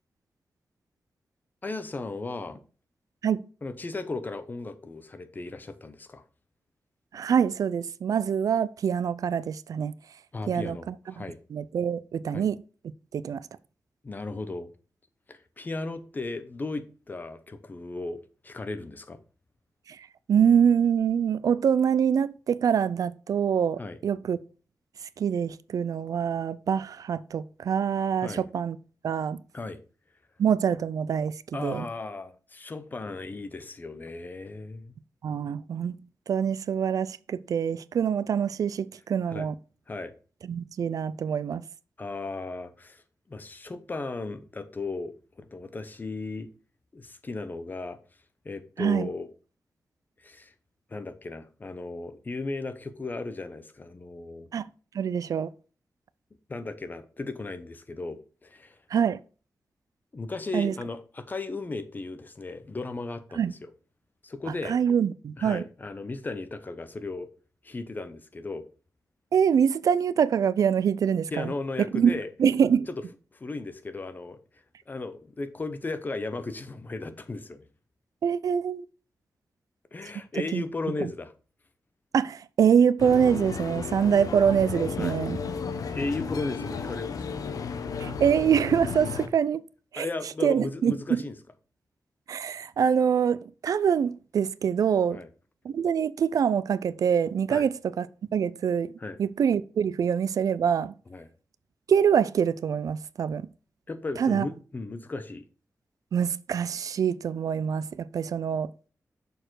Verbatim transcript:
あやさんは、はい。あの、小さい頃から音楽をされていらっしゃったんですか？はい、そうです。まずはピアノからでしたね。あ、ピアピアノ。ノからはい。始めて歌はい。に行ってきました。なるほど。ピアノってどういった曲を弾かれるんですか？うーん、大人になってからだとはい。よく好きで弾くのはバッハとかはい。ショパンとかはい。モーツァルトも大好きで、ああ、ショパンいいですよね。あー本当に素晴らしくて弾くのも楽しいし聴くのはい。もはい。楽しいなって思います。ああ、まあ、ショパンだと、あと私好きなのが、えっはい。と、なんだっけな、あの、有名な曲があるじゃないですか。あの、あ、どれでしょなんだっけな、出てこないんですけど、う。はい。あれで昔、すか。あの、赤い運命っていうですね、ドラマがあったんはい。ですよ。そこで、赤い海。ははい、い。あの、水谷豊がそれを弾いてたんですけど、えー、水谷豊がピアノ弾いてるんですか？ピアノのえ、役で、ちょっとふ古いんですけど、あの、あの、で、恋人役が山口百恵だったんですよね。えー、ちょっと英雄ポ聞いてみたい。ロネーズだ。あ、英雄ポロネーズですね。三大ポロネーズですはね。い。英雄ポロネーズって聞かれます？英雄はさすがにあ、いや、なん弾けない。かむず、難しいんですか？あの、多分ですけど、はい。本当に期間をかけて2はい。ヶ月とかさんかげつはい。ゆっくりゆっくり譜読みすれば、弾はい。けるは弾けると思います、多分。やっぱりそれただ、む、うん難しい。難しいと思います。やっぱりその、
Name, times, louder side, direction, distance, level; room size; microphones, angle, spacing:
voice 1, 1.6-2.6 3.6-6.2 10.3-11.4 12.3-12.5 14.0-14.7 15.3-19.2 23.8-24.0 28.2-28.4 29.5-29.8 31.5-35.0 39.3-39.5 39.9-40.1 42.0-46.5 46.9-48.0 48.4-49.3 50.2-50.5 50.9-54.5 56.5-58.8 60.1-63.7 64.2-64.8 65.4-67.3 67.6-68.7 71.3-72.3 72.9-73.0 73.3-74.4 74.9-77.7 79.9-81.3 85.0-85.2 85.9-87.4 89.9-91.4 95.1-95.3 97.5-97.7 99.0-99.2 101.1-101.3 103.9-105.4, left 3 dB, 30° left, 0.7 m, -36 dB
voice 2, 7.1-9.9 10.5-10.8 11.2-11.3 11.5-12.6 13.1-13.4 19.9-24.4 25.2-28.8 29.0-29.4 30.4-31.9 35.2-36.0 36.3-39.5 40.5-41.7 48.8-49.1 54.5-54.7 54.9-55.5 58.9-59.2 60.5-60.7 63.3-63.5 64.5-65.6 69.3-71.5 71.9-72.1 72.4-72.9 78.2-78.9 80.5-80.6 81.0-81.1 82.1-85.4 88.0-89.6 89.9-90.1 90.4-91.2 92.3-95.2 95.6-98.1 98.3-98.9 99.2-101.0 101.9-103.5 104.2-104.5 106.1-108.7, right 7 dB, 80° right, 0.3 m, -25 dB
sound 1, 83.0-89.3, left 6 dB, 80° left, 0.8 m, -33 dB
6.6 x 4.4 x 4.7 m
wide cardioid pair, 130°, 6 cm